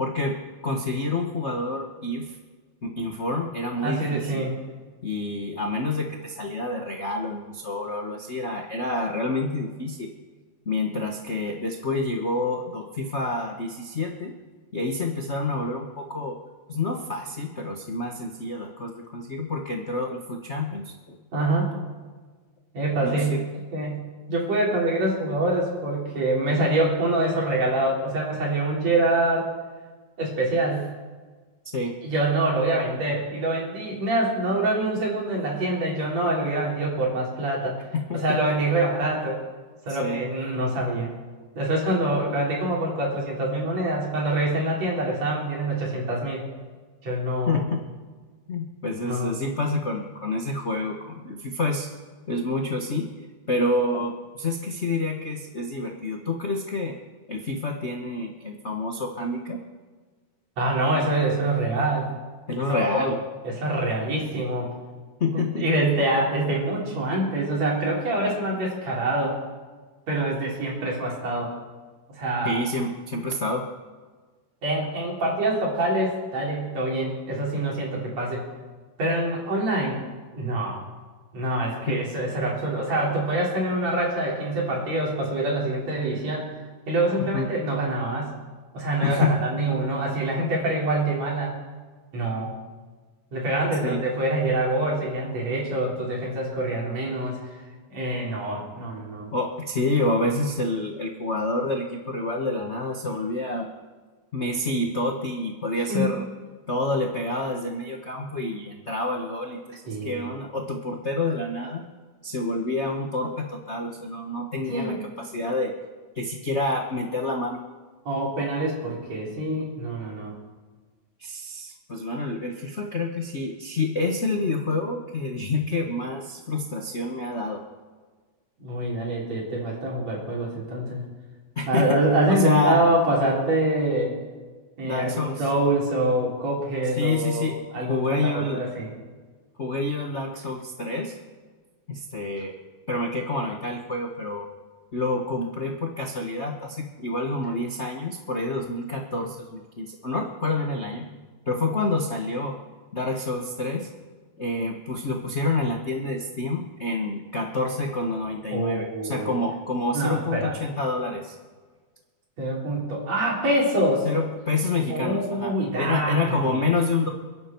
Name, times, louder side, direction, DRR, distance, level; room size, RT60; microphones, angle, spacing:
voice 1, 0.0-2.4 2.8-4.5 5.0-10.1 10.6-14.3 14.7-16.4 16.7-21.2 21.4-21.8 23.0-23.4 31.7-32.0 37.9-38.4 39.9-40.2 47.5-47.9 48.5-51.9 52.3-53.1 53.5-57.0 57.3-59.6 62.5-63.2 65.2-65.6 72.4-73.7 81.9-82.0 87.2-87.5 89.0-89.5 90.4-90.5 93.8-94.0 99.3-103.7 104.3-106.2 106.7-111.9 112.2-115.7 116.1-117.6 121.2-127.6 131.6-132.0 132.3-132.8 134.8-135.4 136.9-137.6 137.9-138.6 139.6-141.1 141.9-142.6 142.9-144.5 144.9-151.1 151.4-152.5 152.9-153.9 154.4-161.4 164.0-167.1, left 2 dB, 85° left, 2 dB, 0.6 m, -28 dB
voice 2, 3.8-4.5 21.3-21.7 22.7-23.4 23.7-29.5 30.2-30.9 32.0-37.8 38.1-39.4 39.9-41.1 41.5-46.4 47.0-47.5 49.0-49.4 60.6-62.1 62.7-63.1 63.4-64.7 65.6-69.4 70.1-71.5 72.1-72.6 74.6-78.4 79.0-80.0 80.3-80.8 81.3-86.6 86.9-88.3 88.7-91.6 92.1-92.5 93.3-97.4 97.9-99.3 105.9-106.1 109.9-110.2 114.7-114.9 118.0-120.4 128.6-131.0 131.7-134.1 134.8-138.9 158.5-159.3 159.9-160.5 162.4-164.1 164.9-166.6, right 1 dB, 60° right, -3 dB, 5.1 m, -25 dB
28.5 x 11.0 x 4.6 m, 1.4 s
omnidirectional pair, 3.4 m